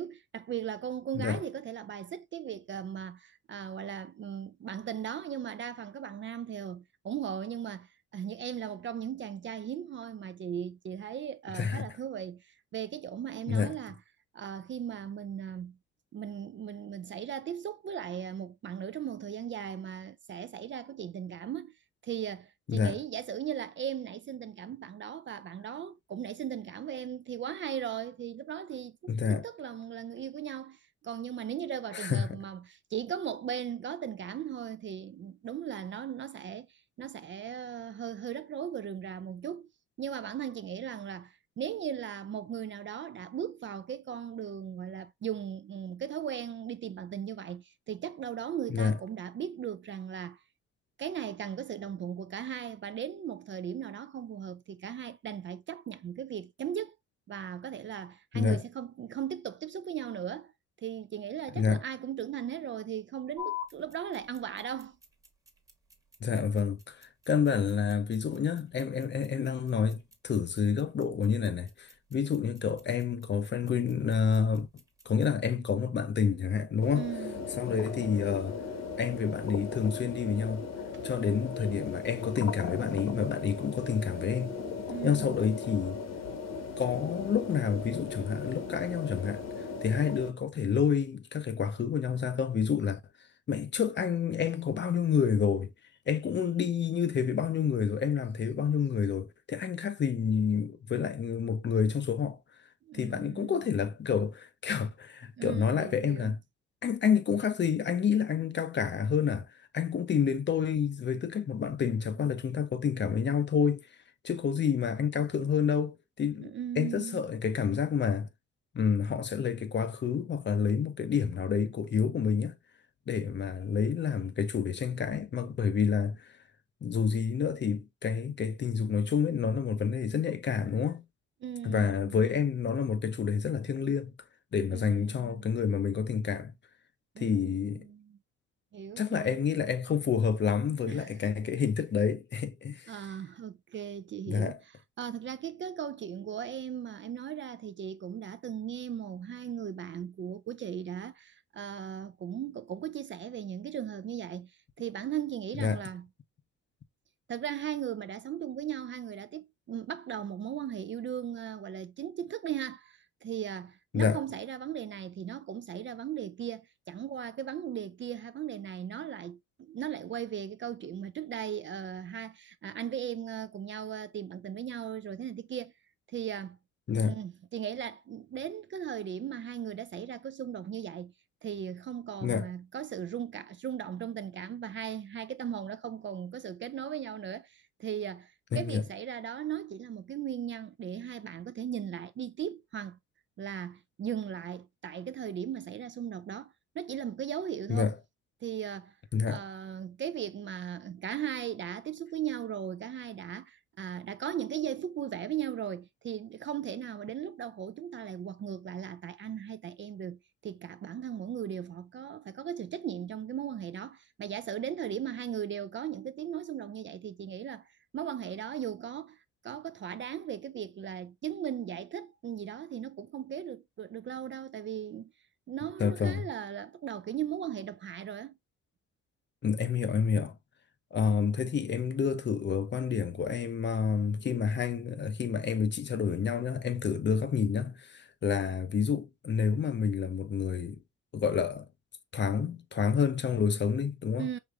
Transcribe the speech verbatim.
Đặc biệt là con con gái Dạ. thì có thể là bài xích cái việc, ờ, mà, à, gọi là, ừm, bạn tình đó, nhưng mà đa phần các bạn nam thì, ờ, ủng hộ. Nhưng mà, à, như em là một trong những chàng trai hiếm hoi mà chị chị thấy, ờ, khá là thú vị. Về cái chỗ mà em nói Dạ. là, ờ, khi mà mình, à, mình mình mình xảy ra tiếp xúc với lại, à, một bạn nữ trong một thời gian dài mà sẽ xảy ra cái chuyện tình cảm á, thì, à, chị Dạ. nghĩ giả sử như là em nảy sinh tình cảm với bạn đó và bạn đó cũng nảy sinh tình cảm với em thì quá hay rồi, thì lúc đó thì chính Dạ. thức là là người yêu của nhau. Còn nhưng mà nếu như rơi vào trường hợp mà chỉ có một bên có tình cảm thôi thì đúng là nó nó sẽ nó sẽ ờ, hơi hơi rắc rối và rườm rà một chút. Nhưng mà bản thân chị nghĩ rằng là nếu như là một người nào đó đã bước vào cái con đường gọi là dùng ừ, cái thói quen đi tìm bạn tình như vậy, thì chắc đâu đó người ta Dạ. cũng đã biết được rằng là cái này cần có sự đồng thuận của cả hai, và đến một thời điểm nào đó không phù hợp thì cả hai đành phải chấp nhận cái việc chấm dứt, và có thể là hai người Dạ. sẽ không không tiếp tục tiếp xúc với nhau nữa. Thì chị nghĩ là chắc là Dạ. ai cũng trưởng thành hết rồi thì không đến mức lúc đó lại ăn vạ đâu. Dạ vâng. Căn bản là ví dụ nhá, em em em em đang nói thử dưới góc độ như này này. Ví dụ như kiểu em có friend win, ờ, có nghĩa là em có một bạn tình chẳng hạn, đúng không? Ừ. Sau đấy thì ờ, em với bạn ấy thường xuyên đi với nhau cho đến một thời điểm mà em có tình cảm với bạn ấy và bạn ấy cũng có tình cảm với em. Nhưng sau đấy thì có lúc nào ví dụ chẳng hạn lúc cãi nhau chẳng hạn thì hai đứa có thể lôi các cái quá khứ của nhau ra không? Ví dụ là mẹ trước anh em có bao nhiêu người rồi, em cũng đi như thế với bao nhiêu người rồi, em làm thế với bao nhiêu người rồi, thế anh khác gì với lại một người trong số họ. Thì bạn ấy cũng có thể là kiểu kiểu kiểu nói lại với em là anh anh ấy cũng khác gì, anh nghĩ là anh cao cả hơn à, anh cũng tìm đến tôi với tư cách một bạn tình, chẳng qua là chúng ta có tình cảm với nhau thôi, chứ có gì mà anh cao thượng hơn đâu. Thì em rất sợ cái cảm giác mà ừm, họ sẽ lấy cái quá khứ hoặc là lấy một cái điểm nào đấy của yếu của mình á để mà lấy làm cái chủ đề tranh cãi, mà bởi vì là dù gì nữa thì cái cái tình dục nói chung ấy nó là một vấn đề rất nhạy cảm, đúng không? Ừ. Và với em nó là một cái chủ đề rất là thiêng liêng để mà dành cho cái người mà mình có tình cảm. Thì Hiểu. chắc là em nghĩ là em không phù hợp lắm với lại cái cái hình thức đấy. À, ok, chị hiểu. Dạ. À, thực ra cái cái câu chuyện của em mà em nói ra thì chị cũng đã từng nghe một hai người bạn của của chị đã à, cũng cũng có chia sẻ về những cái trường hợp như vậy. Thì bản thân chị nghĩ rằng Dạ. là thật ra hai người mà đã sống chung với nhau, hai người đã tiếp bắt đầu một mối quan hệ yêu đương à, gọi là chính chính thức đi ha, thì à, nó Dạ. không xảy ra vấn đề này thì nó cũng xảy ra vấn đề kia. Chẳng qua cái vấn đề kia hay vấn đề này nó lại nó lại quay về cái câu chuyện mà trước đây uh, hai à, anh với em uh, cùng nhau uh, tìm bạn tình với nhau rồi thế này thế kia. Thì uh, Dạ. chị nghĩ là đến cái thời điểm mà hai người đã xảy ra cái xung đột như vậy thì không còn Dạ. mà có sự rung cả rung động trong tình cảm, và hai hai cái tâm hồn nó không còn có sự kết nối với nhau nữa. Thì uh, cái việc xảy ra đó nó chỉ là một cái nguyên nhân để hai bạn có thể nhìn lại đi tiếp, hoặc là dừng lại tại cái thời điểm mà xảy ra xung đột đó. Nó chỉ là một cái dấu hiệu thôi. Dạ. Thì uh, uh, cái việc mà cả hai đã tiếp xúc với nhau rồi, cả hai đã à, đã có những cái giây phút vui vẻ với nhau rồi, thì không thể nào mà đến lúc đau khổ chúng ta lại quật ngược lại là tại anh hay tại em được. Thì cả bản thân mỗi người đều phải có phải có cái sự trách nhiệm trong cái mối quan hệ đó. Mà giả sử đến thời điểm mà hai người đều có những cái tiếng nói xung đột như vậy thì chị nghĩ là mối quan hệ đó dù có có có thỏa đáng về cái việc là chứng minh giải thích gì đó thì nó cũng không kéo được được, được lâu đâu, tại vì nó, nó khá là, là bắt đầu kiểu như mối quan hệ độc hại rồi á. Em hiểu em hiểu. Um, thế thì em đưa thử quan điểm của em um, khi mà hai khi mà em với chị trao đổi với nhau nhá, em thử đưa góc nhìn nhá, là ví dụ nếu mà mình là một người gọi là thoáng thoáng hơn trong lối sống đi, đúng không? Ừ.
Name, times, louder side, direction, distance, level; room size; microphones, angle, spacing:
voice 1, 0.0-14.0 14.3-15.8 16.1-21.7 22.0-29.0 29.3-39.7 40.0-50.4 51.0-56.9 57.3-60.5 60.8-65.0 76.9-77.5 80.9-81.0 84.9-85.3 102.9-103.7 105.4-106.3 116.4-117.2 131.4-132.2 134.7-135.5 137.2-138.2 138.7-139.4 140.9-141.2 142.9-144.6 145.0-154.5 154.8-156.1 157.3-175.7 176.1-176.6 177.0-181.1 181.4-193.0 193.4-197.9 198.4-199.0 199.2-217.7 217.9-225.1 225.5-228.4 244.2-244.4, right 9 dB, 40° right, 0.4 m, -37 dB
voice 2, 11.5-11.9 13.5-13.8 22.7-23.0 29.1-29.4 31.9-32.2 48.7-48.9 58.3-58.6 61.6-61.8 66.2-70.0 70.2-74.7 75.1-77.1 77.6-78.6 79.0-80.6 81.0-84.6 85.0-86.0 86.8-93.0 93.5-95.7 96.1-102.4 102.9-106.4 106.8-109.5 109.7-113.9 114.2-118.3 118.7-122.6 123.1-126.4 126.8-131.0 131.6-134.1 134.5-136.5 137.2-137.8 139.0-142.9 144.3-144.6 155.6-155.8 163.9-164.2 176.9-177.2 182.2-182.5 188.5-188.8 197.7-197.9 199.1-199.4 225.8-226.3 229.4-230.3 230.9-240.8 241.1-241.7 242.1-244.3, left 7 dB, 35° left, 0.6 m, -29 dB
sound 1, 63.4-75.4, left 10 dB, 10° right, 1.1 m, -47 dB
sound 2, 76.8-90.3, left 5 dB, 55° left, 1.1 m, -37 dB
5.0 x 2.9 x 2.4 m
cardioid pair, 90°, 30 cm